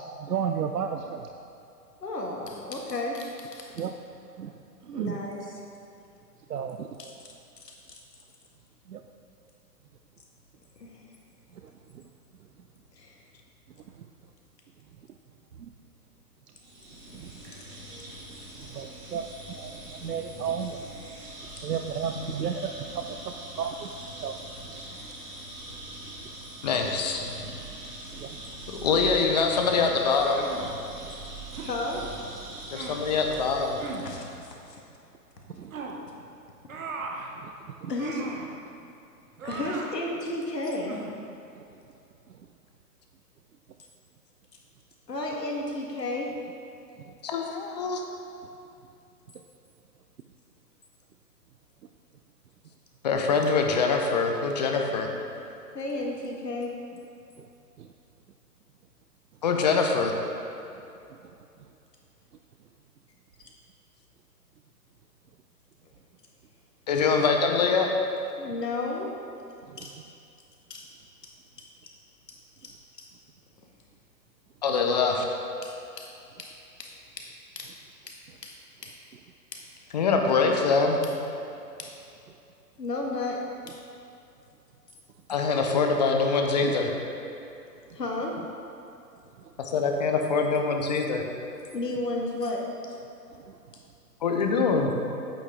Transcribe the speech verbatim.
Going to a Bible school. Oh, okay. Yep. Nice. So, yep. But, yep, I made it home. We have to have to get a couple of cups of coffee. So. Nice. Leah, you got somebody at the bottom. Huh? There's somebody at the bottom. Who's, who's M T K? I like M T K. They're friends with Jennifer. Who's Jennifer? Hey, M T K. Oh, Jennifer. Did you invite them, Leah? No. Oh, they left. You're gonna break them. No, I'm not. I can't afford to buy new ones either. Huh? I said I can't afford new ones either. New ones what? What are you doing?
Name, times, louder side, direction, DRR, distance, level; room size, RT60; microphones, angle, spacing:
voice 1, 0.2-1.3 3.8-3.9 4.4-4.5 4.8-5.2 6.5-6.9 8.9-9.0 11.6-12.0 14.0-14.1 15.6-15.7 17.1-17.3 18.6-21.0 21.6-23.9 24.2-24.4 28.1-28.4 31.1-31.2 35.5-35.7 37.4-37.9 47.1-47.2 57.8-57.9 69.6-69.7 86.6-86.7 89.4-89.5 93.5-93.6, right 7 dB, 75° right, 4 dB, 0.6 m, -34 dB
voice 2, 2.0-3.7 4.9-5.6 7.0-8.0 10.8-11.1 12.9-13.2 17.1-17.4 22.2-22.4 28.1-28.2 31.6-32.1 33.9-34.8 37.9-38.3 39.4-41.0 45.1-46.3 55.1-55.2 55.7-56.7 63.4-63.5 68.4-69.1 69.8-69.9 70.7-70.8 71.2-71.3 72.6-73.1 75.6-76.1 76.4-76.5 76.8-77.3 77.6-77.7 78.1-78.2 78.4-78.5 78.8-78.9 79.5-79.6 81.8-81.9 82.8-83.8 87.9-88.4 91.7-92.9, left 2 dB, 75° left, 0 dB, 1.8 m, -33 dB
sound 1, 16.6-34.3, right 1 dB, 20° right, 1.3 m, -42 dB
voice 3, 26.6-27.2 28.8-30.4 32.7-33.8 47.2-48.0 53.0-55.1 59.4-60.1 66.9-67.9 74.6-75.2 79.9-81.0 85.3-86.9 89.6-91.2 94.2-94.9, left 4 dB, 25° left, 3 dB, 0.6 m, -24 dB
sound 2, 30.4-30.8 31.5-31.7 32.7-33.0 33.8-34.1 35.7-36.0 36.7-37.3 38.0-38.5 39.4-40.0 40.9-41.2, right 4 dB, 55° right, 1.1 m, -37 dB
8.5 x 8.1 x 3.6 m, 2.7 s
figure-of-eight pair, 130°, 48 cm